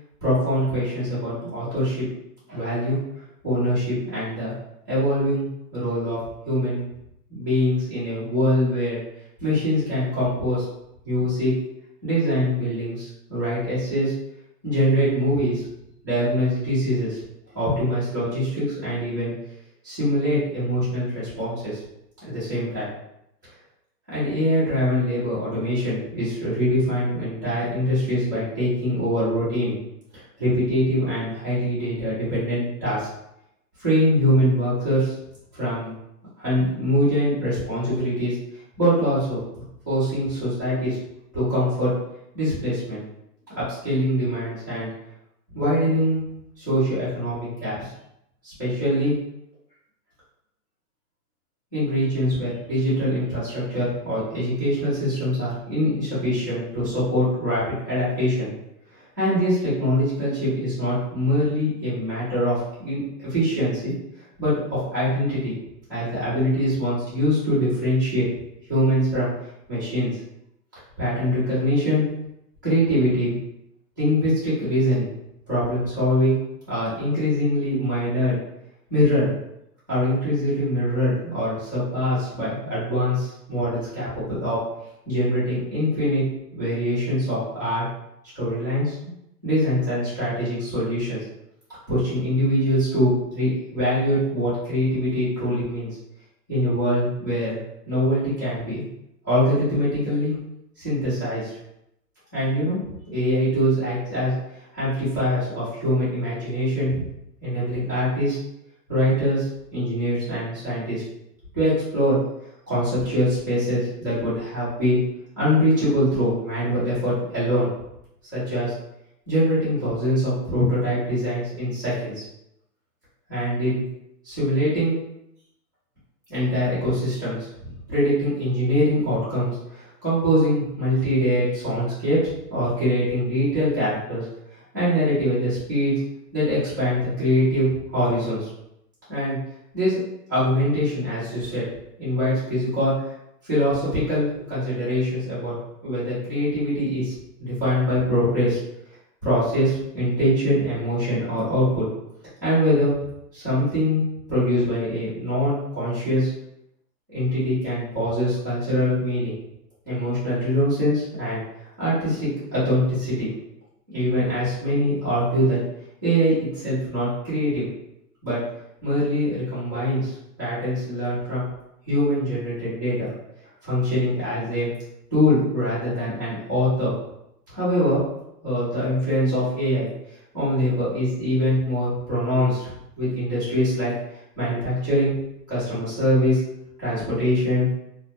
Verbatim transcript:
profound questions about authorship, value, ownership, and the evolving role of human beings in a world where machines can compose music, design buildings, write essays, generate movies, diagnose diseases, optimize logistics, and even simulate emotional responses at the same time. And A I driven labor automation is redefining entire industries by taking over routine, repetitive, and highly data dependent tasks, freeing human workers from unmundane responsibilities but also forcing societies to comfort displacement, upscaling demands, and widening socio-economic gaps, especially in regions where digital infrastructure or educational systems are insufficient to support rapid adaptation. And this technological shift is not merely a matter of in- efficiency, but of identity, as the abilities once used to differentiate humans from machines, pattern recognition, creativity, linguistic reasoning, problem solving, are increasingly minored, mirrored, are increasingly mirrored or surpassed by advanced models capable of generating infinite variations of art, storylines, designs, and strategic solutions, pushing individuals to re-evaluate what creativity truly means in a world where novelty can be algorithmically synthesized. And you know, A I tools act as amplifiers of human imagination, enabling artists, writers, engineers, and scientists to explore conceptual spaces that would have been unreachable through manual effort alone, such as generating thousands of prototype designs in seconds and in simulating entire ecosystems, predicting engineering outcomes, composing multi layered soundscapes, or creating detailed characters and narrative at the speeds that expand the creative horizons. And this augmentation, as you said, invites physical philosophical considerations about whether creativity is defined by progress, process, intention, emotion, or output, and whether something produced by a non conscious entity can possess cultural meaning, emotional resonance, and artistic authenticity, even as many argue that A I itself not creative but merely recombines patterns learned from human generated data, functioning as a tool rather than an author. However, uh, the influence of A I on labor is even more pronounced with industries like manufacturing, customer service, transportation,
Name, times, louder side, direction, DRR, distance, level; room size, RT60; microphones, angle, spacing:
voice 1, 0.2-2.0 2.5-3.0 3.4-4.5 4.9-6.2 6.4-6.9 7.3-9.0 9.4-10.6 11.0-11.5 12.0-14.1 14.6-15.6 16.0-17.2 17.5-19.3 19.8-21.8 22.2-22.9 24.1-29.8 30.4-33.1 33.8-35.1 35.6-35.9 36.4-38.4 38.8-39.4 39.9-41.0 41.3-41.9 42.3-43.0 43.5-44.9 45.5-46.2 46.6-47.9 48.4-49.1 51.7-58.5 59.2-63.9 64.4-65.5 65.9-68.2 68.7-69.3 69.7-70.1 71.0-72.0 72.6-73.3 74.0-75.1 75.5-76.4 76.7-78.4 78.9-79.3 79.9-84.6 85.0-86.2 86.6-87.8 88.3-89.1 89.4-91.2 91.9-96.0 96.5-97.6 97.9-98.8 99.2-100.3 100.8-101.5 102.3-102.8 103.1-104.3 104.7-107.1 107.4-108.4 108.9-111.0 111.5-112.2 112.7-115.0 115.4-117.7 118.3-118.7 119.3-122.2 123.3-123.8 124.2-124.9 126.3-132.2 132.5-134.3 134.7-135.9 136.3-138.5 139.1-139.4 139.7-139.9 140.3-141.6 142.0-142.9 143.4-145.5 145.8-147.1 147.4-148.6 149.2-151.9 152.4-152.9 153.3-154.0 154.3-156.3 157.1-159.3 159.8-161.4 161.8-163.3 163.9-165.6 166.0-167.7 168.2-168.4 168.8-171.4 171.9-173.1 173.6-174.7 175.1-176.9 177.5-178.0 178.4-179.9 180.3-182.7 183.0-183.9 184.4-185.1 185.5-186.4 186.8-187.7, equal, 15° right, -17 dB, 0.6 m, -23 dB
2.5 x 2.0 x 2.7 m, 0.82 s
hypercardioid pair, 175°, 49 cm